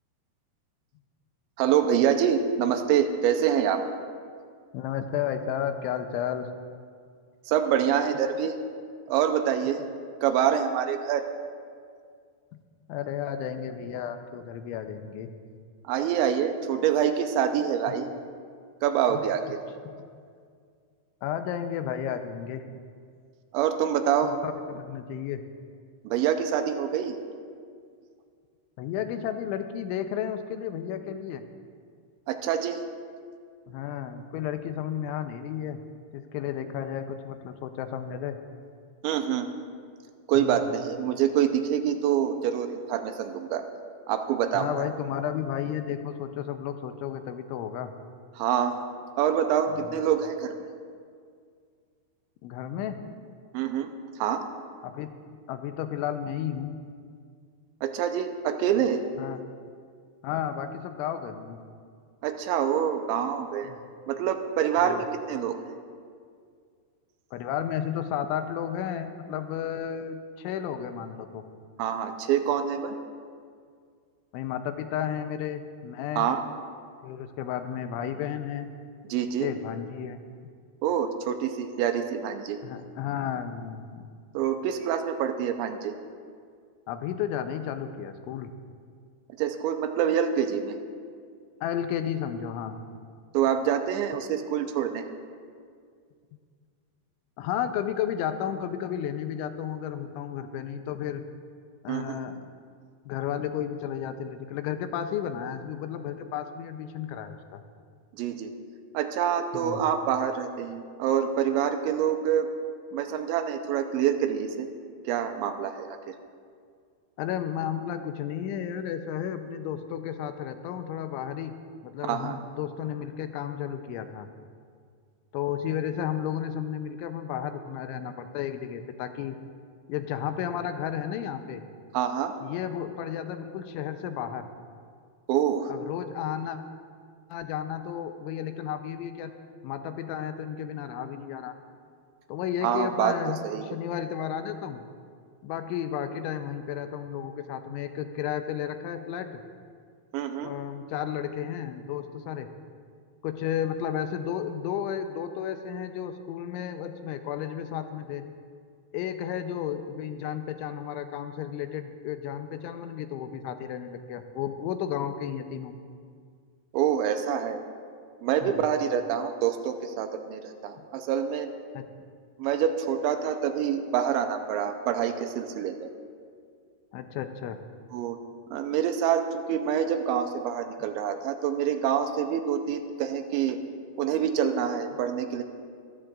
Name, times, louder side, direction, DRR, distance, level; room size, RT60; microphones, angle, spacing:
voice 1, 1.6-3.8 7.5-8.5 9.1-9.8 10.2-11.2 15.8-18.1 18.8-19.4 23.5-24.3 26.0-27.2 32.3-32.8 39.0-39.5 40.3-43.6 44.1-44.9 48.4-48.8 49.2-50.5 53.5-53.9 54.2-54.5 57.8-59.0 62.2-63.7 64.1-65.6 71.8-73.0 76.2-76.4 79.1-79.5 80.8-82.6 84.3-86.0 89.4-90.8 93.3-95.1 101.9-102.2 108.2-108.5 108.9-112.5 112.9-114.7 115.1-116.1 122.1-122.4 131.9-132.3 135.3-135.7 142.6-143.8 150.1-150.5 166.7-167.6 168.2-171.5 172.4-175.9 177.9-178.2 178.5-183.6 184.0-185.4, right 9 dB, 85° right, 7 dB, 3.0 m, -26 dB
voice 2, 4.7-6.5 12.9-15.3 19.1-19.2 19.9-20.1 21.2-22.6 24.2-25.5 28.8-31.4 33.7-35.8 36.1-38.4 40.4-40.6 44.5-47.9 49.7-50.0 52.4-53.0 54.8-55.2 55.5-56.8 59.2-59.4 60.2-61.6 63.7-63.8 64.8-65.1 67.3-71.4 74.3-76.3 77.0-78.7 79.4-80.2 82.6-84.1 86.9-88.5 91.6-92.8 97.4-101.2 101.8-102.5 103.1-107.6 109.5-109.8 117.2-121.6 121.8-124.3 125.3-129.3 129.9-131.6 132.4-134.5 135.7-136.6 137.3-139.3 139.6-141.5 142.3-144.8 145.4-149.3 150.4-152.5 153.2-158.2 158.9-165.7 168.4-168.6 170.8-170.9 171.7-171.9 176.9-177.6, left 9 dB, 90° left, 8 dB, 3.2 m, -33 dB
25.5 x 15.0 x 2.5 m, 2.1 s
omnidirectional pair, 5.3 m